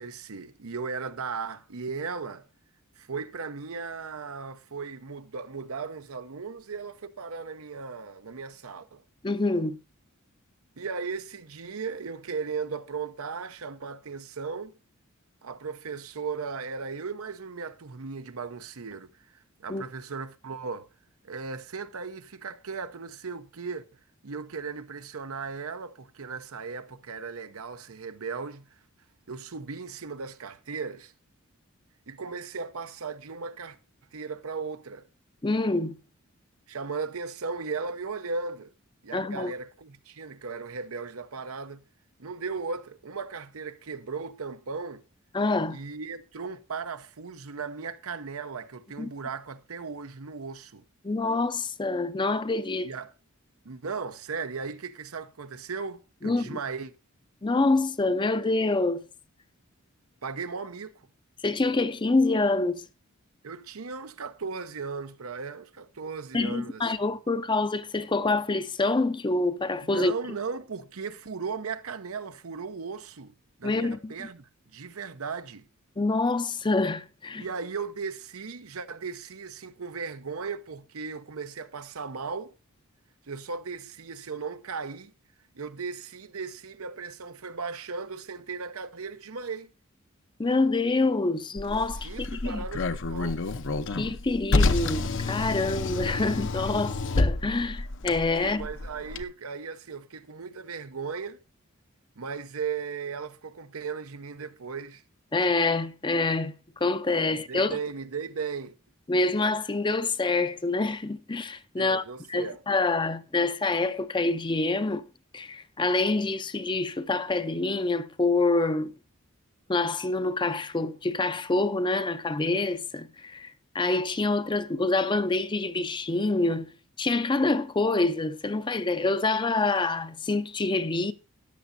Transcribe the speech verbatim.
C e eu era da A e ela foi para minha foi muda, mudaram os alunos e ela foi parar na minha na minha sala. Uhum. E aí esse dia eu querendo aprontar, chamar atenção, a professora era eu e mais uma minha turminha de bagunceiro. A professora falou: é, senta aí, fica quieto, não sei o quê. E eu querendo impressionar ela, porque nessa época era legal ser rebelde, eu subi em cima das carteiras e comecei a passar de uma carteira para outra, Hum. chamando atenção e ela me olhando. E a Aham. galera curtindo, que eu era o rebelde da parada. Não deu outra. Uma carteira quebrou o tampão Ah. e entrou um parafuso na minha canela, que eu tenho um buraco até hoje no osso. Nossa, não E acredito. a... Não, sério. E aí, que, que sabe o que aconteceu? Eu Hum. desmaiei. Nossa, meu Deus. Paguei mó mico. Você tinha o quê? Quinze anos? Eu tinha uns quatorze anos para é, uns quatorze Você anos assim. desmaiou por causa que você ficou com a aflição que o parafuso Não, entrou? não, porque furou a minha canela, furou o osso da minha Meu, perna, de verdade. nossa. E aí eu desci, já desci assim com vergonha, porque eu comecei a passar mal. Eu só desci, assim, eu não caí. Eu desci, desci, minha pressão foi baixando, eu sentei na cadeira e desmaiei. Meu Deus. Nossa, que E fui parar perigo. no Driver hospital. window rolled down. Que perigo. Caramba. Nossa. Não, É. mas aí, aí assim, eu fiquei com muita vergonha, mas é, ela ficou com pena de mim depois. É, é, acontece. Dei Deu, bem, me dei bem. mesmo assim deu certo, né? Não, Deu, deu certo. nessa, nessa época aí de emo, além disso de chutar pedrinha, pôr lacinho no cachorro, de cachorro, né, na cabeça, aí tinha outras, usar band-aid de bichinho, tinha cada coisa, você não faz ideia. Eu usava cinto de rebite,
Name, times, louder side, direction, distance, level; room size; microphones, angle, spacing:
voice 1, 0.0-2.5 3.0-9.0 10.8-14.7 15.4-19.1 19.6-20.9 21.2-23.8 24.2-28.6 29.3-31.1 32.1-33.8 34.1-35.1 36.7-38.7 39.0-41.8 42.2-45.0 45.7-50.8 52.8-53.1 53.6-56.9 60.2-60.9 63.4-66.9 69.8-73.3 73.6-75.7 77.4-82.5 83.3-85.1 85.5-89.7 92.0-93.4 98.4-101.4 102.2-105.0 107.3-108.8 111.8-112.6, right 5 dB, 80° right, 0.8 m, -36 dB
voice 2, 9.2-9.8 19.7-19.8 35.4-36.0 39.1-39.5 45.3-45.8 49.0-49.1 51.0-52.9 56.2-56.6 57.4-59.0 61.4-62.8 66.3-70.1 73.6-74.3 76.0-77.5 90.4-92.6 94.0-98.7 105.3-107.8 109.1-112.0 112.3-115.0 115.3-118.9 119.7-126.7 127.0-131.1, left 3 dB, 20° left, 0.5 m, -26 dB
Car, 91.6-99.2, left 3 dB, 60° left, 0.7 m, -29 dB
13.5 x 10.0 x 2.6 m
head